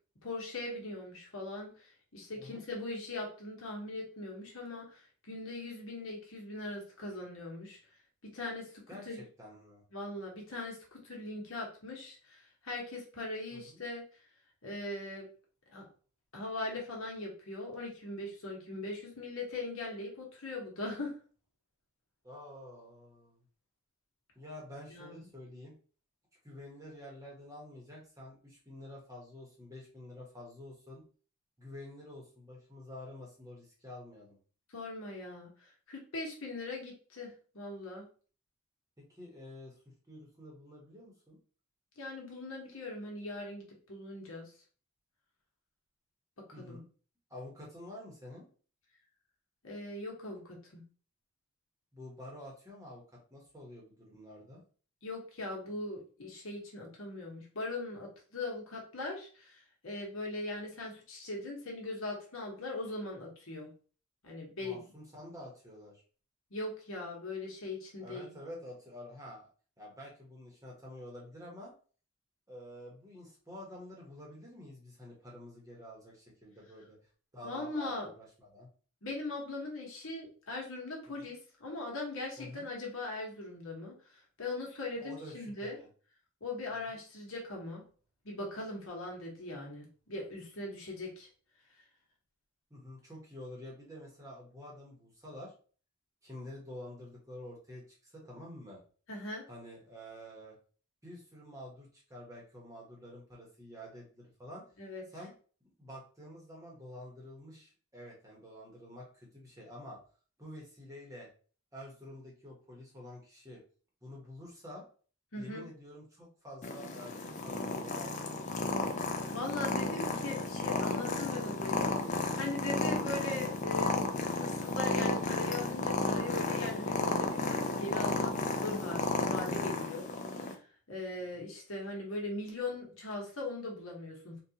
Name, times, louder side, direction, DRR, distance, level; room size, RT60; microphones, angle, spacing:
voice 1, 0.2-1.9 2.1-5.0 5.3-7.8 8.3-9.2 9.9-14.0 14.6-15.2 15.7-15.8 16.3-21.1 24.9-25.2 34.7-35.5 35.9-38.0 42.0-44.4 46.6-46.8 49.6-50.8 55.0-63.7 64.2-64.8 66.5-68.3 77.4-78.1 79.0-83.9 84.4-85.8 86.4-87.8 88.2-91.3 99.1-99.4 104.8-105.0 115.3-115.7 119.3-123.9 124.3-129.0 129.3-130.0 130.4-130.6 130.9-134.4, left 2 dB, 65° left, -1 dB, 1.2 m, -40 dB
voice 2, 9.4-9.8 13.5-13.8 22.2-23.4 24.3-25.7 26.4-31.0 31.6-34.4 39.1-41.4 46.5-46.9 47.3-48.5 51.9-54.6 64.6-66.0 68.0-69.5 69.8-71.7 72.5-77.0 77.3-78.7 81.2-81.3 82.4-82.6 84.9-85.9 86.9-87.0 92.7-95.5 96.2-98.8 99.5-100.6 101.0-104.6 105.1-105.3 105.6-109.0 109.3-110.0 110.4-111.3 111.7-113.6 114.0-114.8 115.4-118.3 131.2-131.5, left 1 dB, 15° right, -2 dB, 1.0 m, -49 dB
Purr, 116.6-130.5, left 3 dB, 35° left, 0.4 m, -33 dB
3.9 x 2.3 x 2.8 m, 0.40 s
head